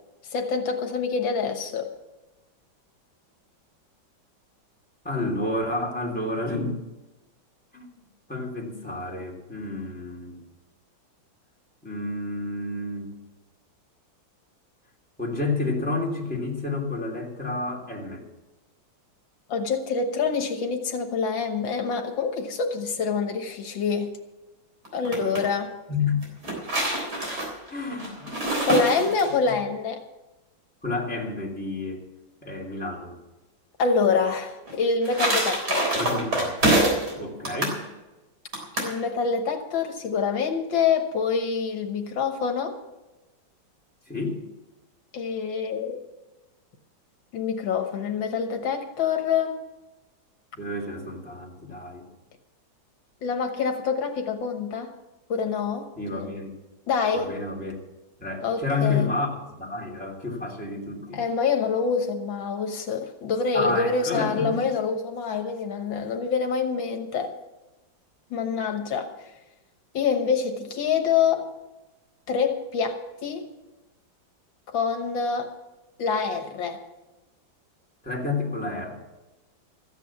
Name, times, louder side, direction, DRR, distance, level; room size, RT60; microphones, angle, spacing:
voice 1, 0.3-1.9 19.5-24.1 24.9-25.7 28.6-30.0 33.8-35.9 38.7-42.8 45.1-46.0 47.3-49.5 53.2-54.9 55.3-55.9 56.1-56.3 56.9-57.4 58.4-59.1 61.1-67.3 68.3-69.1 69.9-71.5 72.3-73.5 74.7-75.5 76.0-76.8, left 5 dB, 80° left, 5 dB, 2.0 m, -26 dB
voice 2, 5.0-6.8 7.7-7.9 8.3-10.4 11.8-13.1 15.2-18.2 25.9-26.2 27.7-28.3 29.0-29.1 30.8-32.0 32.4-33.2 35.9-36.6 37.1-37.8 44.1-44.4 50.5-52.0 56.0-56.6 57.1-57.8 58.2-59.3 59.6-61.2 63.5-64.7 78.0-79.0, left 3 dB, 5° left, -3 dB, 3.1 m, -30 dB
sound 1, 24.8-25.4 26.2-29.5 34.7-37.1 37.4-37.8 38.5-38.9, right 1 dB, 55° right, 4.4 m, -25 dB
14.5 x 9.3 x 7.2 m, 1.1 s
omnidirectional pair, 2.1 m